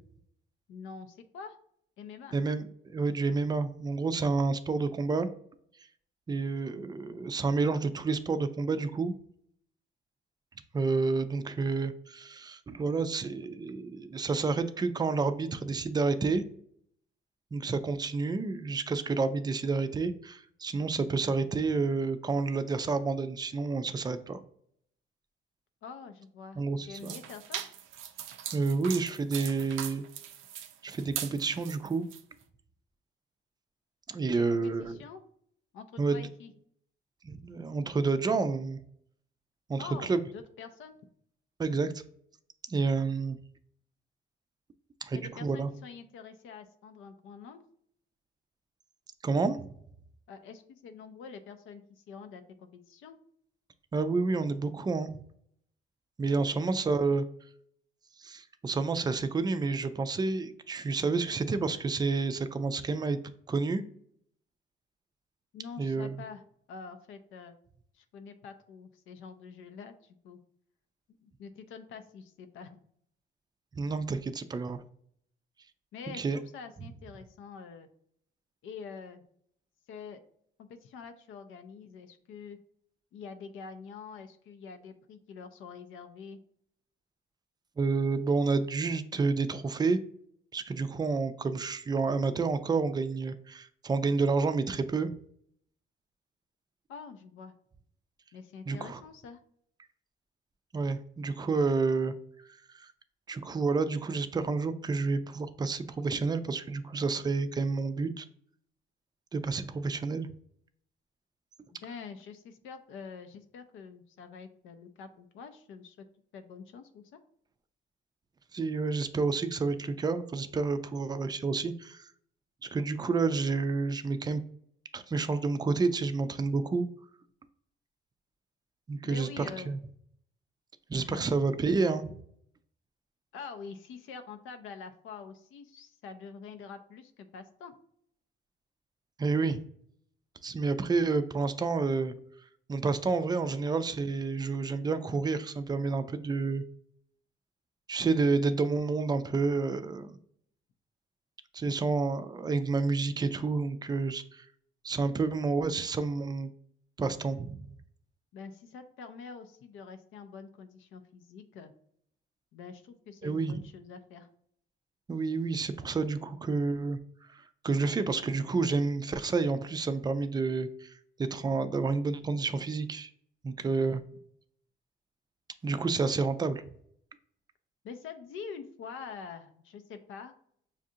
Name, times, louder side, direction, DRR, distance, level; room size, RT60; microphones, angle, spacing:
voice 1, 0.7-1.6 2.0-2.4 25.8-27.6 34.5-35.2 35.7-36.5 39.8-41.0 45.1-47.6 50.3-53.2 56.3-56.6 65.5-66.4 66.7-67.6 67.9-70.4 71.2-72.8 75.9-77.9 78.6-79.2 79.9-80.2 80.6-82.6 83.1-86.4 96.9-97.5 98.3-99.4 111.7-116.1 116.3-117.0 129.0-129.7 130.9-131.3 133.3-137.7 151.7-151.8 158.3-161.7 162.5-164.3 177.8-180.3, left 5 dB, 80° left, 8 dB, 0.6 m, -46 dB
voice 2, 2.3-5.3 6.3-9.1 10.7-16.4 17.5-24.4 26.6-27.1 28.5-30.0 30.8-32.1 34.1-35.0 36.0-36.3 37.2-38.8 39.7-40.2 41.6-41.9 42.7-43.4 45.0-45.7 49.2-49.7 53.9-55.1 56.2-57.2 58.2-63.2 63.5-63.8 65.8-66.2 73.7-74.8 76.2-76.4 87.8-90.0 90.5-95.2 98.7-99.0 100.7-102.1 102.7-102.9 103.3-108.3 109.3-110.3 118.5-122.1 122.6-124.4 124.9-126.9 128.9-129.8 130.9-132.0 139.2-139.6 140.4-142.1 142.7-146.6 147.9-150.2 151.5-154.5 154.8-156.5 157.0-157.7 163.2-163.6 165.1-167.0 167.3-170.9 171.2-173.1 173.4-174.0 175.6-176.6, right 4 dB, 20° right, 10 dB, 0.4 m, -29 dB
sound 1, 26.9-32.2, right 10 dB, 85° right, 0.4 m, -40 dB
6.3 x 2.4 x 2.7 m, 0.65 s
cardioid pair, 90°, 20 cm